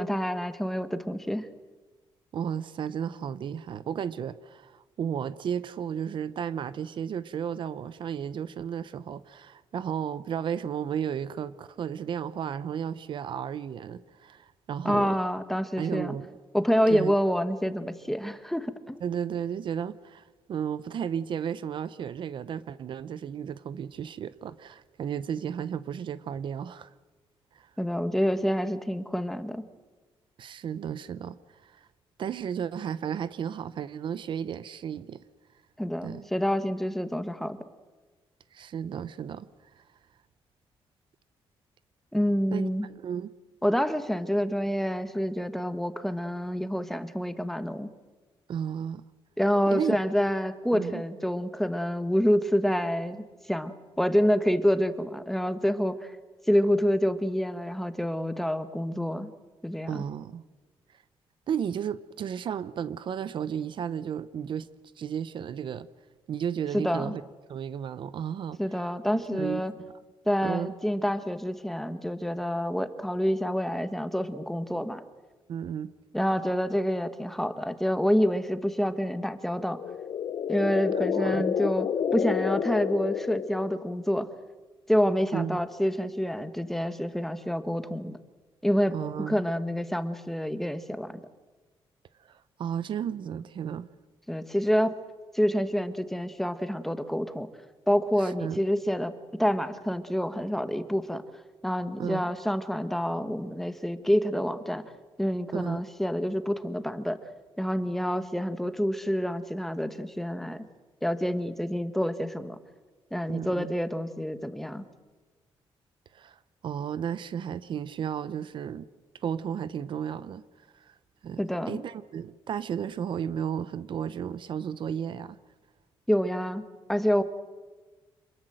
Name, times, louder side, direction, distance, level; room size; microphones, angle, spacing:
voice 1, 0.0-1.5 14.8-16.1 16.5-19.0 27.8-29.6 35.8-37.6 42.1-42.9 43.6-47.9 49.4-56.1 56.5-59.3 59.6-60.0 66.7-67.1 68.6-69.7 70.3-75.0 76.1-79.8 80.5-84.3 84.9-88.2 88.6-91.2 94.3-95.0 95.3-97.5 97.9-99.1 99.4-101.2 101.6-104.8 105.2-107.2 107.6-110.6 111.0-112.6 113.1-114.8 121.4-121.8 126.1-126.6 126.9-127.2, equal, 5° left, 1.2 m, -27 dB
voice 2, 2.3-15.2 15.8-16.3 16.9-17.1 19.0-26.9 27.5-27.7 30.4-31.9 32.2-35.2 36.0-36.3 38.5-39.5 39.8-39.9 42.5-43.3 48.5-49.0 49.7-50.0 50.7-51.0 59.9-60.4 61.5-64.7 65.0-65.9 66.3-67.2 67.5-68.9 69.1-69.6 70.4-70.7 75.5-75.9 81.1-81.5 85.3-85.6 88.9-89.5 92.2-93.9 98.2-98.6 102.0-102.2 105.5-105.8 113.3-113.7 116.1-118.9 119.2-120.4 120.7-121.0 121.2-125.4, right 8 dB, 55° right, 0.7 m, -33 dB
sound 1, 79.6-84.0, left 8 dB, 60° left, 1.0 m, -29 dB
27.0 x 21.0 x 7.8 m
cardioid pair, 145°, 10 cm